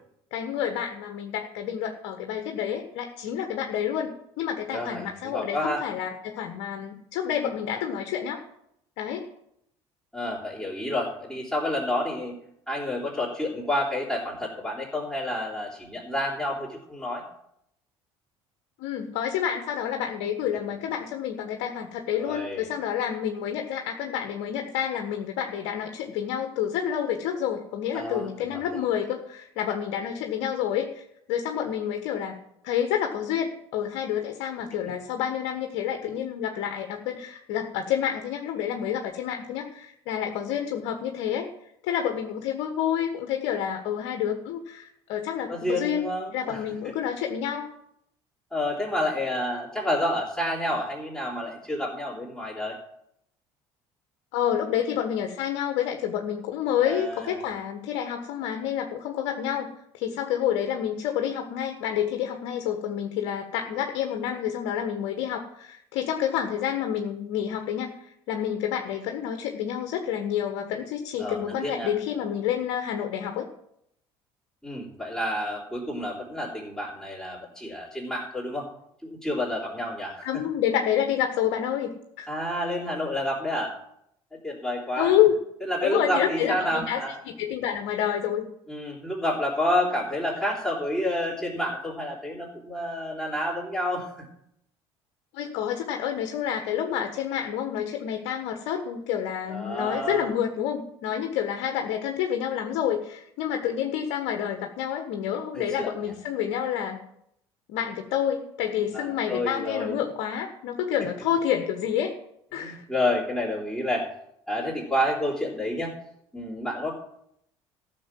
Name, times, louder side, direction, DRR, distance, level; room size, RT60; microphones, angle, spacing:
voice 1, 0.3-8.4 9.0-9.3 18.8-41.5 41.8-47.7 54.3-59.7 59.9-73.5 80.2-81.9 82.2-82.3 85.0-85.3 85.8-87.0 87.3-88.5 95.3-107.0 107.7-112.1 112.5-112.8, left 9 dB, 65° left, 5 dB, 1.4 m, -28 dB
voice 2, 4.7-5.8 10.1-12.3 12.7-17.2 22.1-22.6 27.9-28.8 45.5-46.6 48.5-52.8 56.8-57.4 71.2-71.9 74.6-78.7 79.0-80.4 82.3-83.7 84.3-85.2 85.7-87.2 88.7-94.3 99.5-100.3 105.5-106.1 108.9-109.9 112.6-114.1 114.5-115.9 116.3-116.9, left 1 dB, 5° left, -5 dB, 3.9 m, -29 dB
14.0 x 6.6 x 7.6 m, 0.74 s
hypercardioid pair, 60°, 14 cm